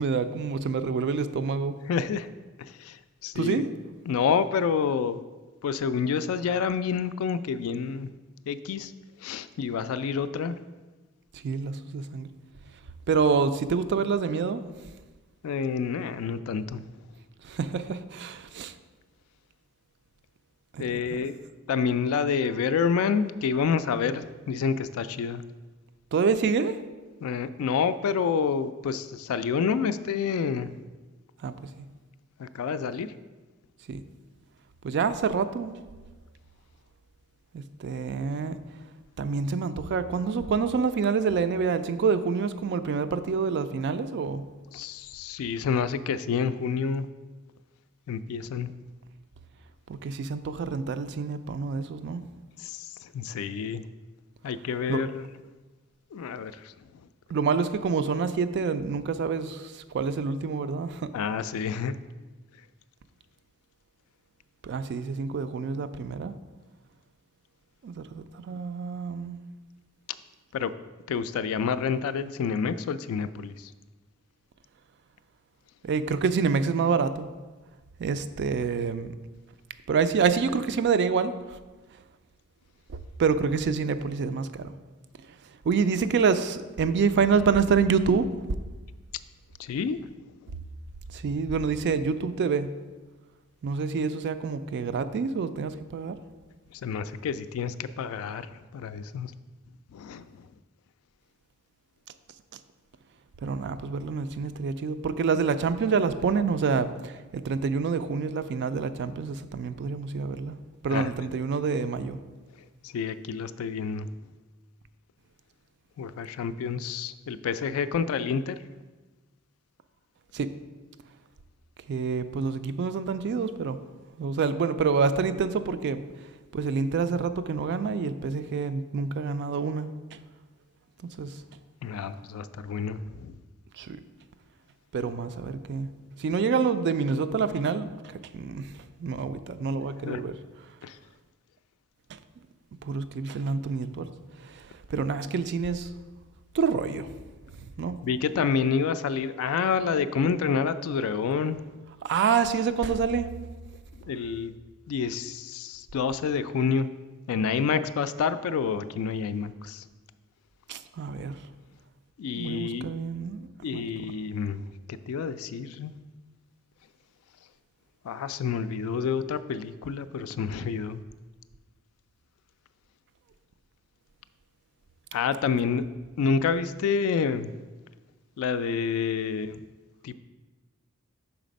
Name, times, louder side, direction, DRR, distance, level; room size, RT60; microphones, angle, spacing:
voice 1, 0.0-1.7 3.4-3.7 11.3-12.3 13.1-14.6 17.4-18.7 20.7-21.0 26.1-26.8 31.4-31.9 33.9-34.0 34.8-35.7 37.5-38.6 39.2-44.5 49.9-52.2 54.9-55.0 57.3-61.1 64.6-66.3 67.8-69.4 75.8-77.3 78.0-79.1 79.9-81.6 82.9-84.7 85.7-88.3 91.1-92.7 93.6-96.2 103.4-110.6 110.8-112.2 120.3-120.5 121.9-123.8 124.2-126.0 126.5-130.2 131.2-131.4 133.8-134.0 134.9-135.9 136.2-138.7 139.0-140.3 142.1-142.2 142.8-144.1 144.4-145.9 146.5-147.1 147.8-148.0 152.0-153.3 160.7-161.4 162.3-163.8, right 5 dB, 55° right, 12 dB, 0.3 m, -27 dB
voice 2, 1.9-2.3 2.6-3.6 4.1-5.2 5.6-8.1 8.5-8.9 9.2-10.6 15.4-16.9 20.8-21.4 21.7-25.4 27.2-30.7 32.4-33.1 44.7-47.1 48.1-48.7 52.6-53.8 54.4-55.3 56.1-56.7 61.1-62.0 70.5-70.7 71.1-73.7 89.6-90.0 96.7-99.3 99.9-100.2 110.9-111.1 112.8-114.1 116.0-118.6 131.8-133.4 140.0-140.2 140.8-141.0 148.0-151.6 153.9-154.5 154.9-156.9 157.3-159.8 162.2-162.9 163.6-164.6 165.1-165.9 168.0-171.0 175.1-175.8 176.2-177.5 178.4-179.6 180.0-180.1, left 6 dB, 70° left, 14 dB, 0.3 m, -28 dB
5.9 x 4.1 x 5.1 m, 1.3 s
head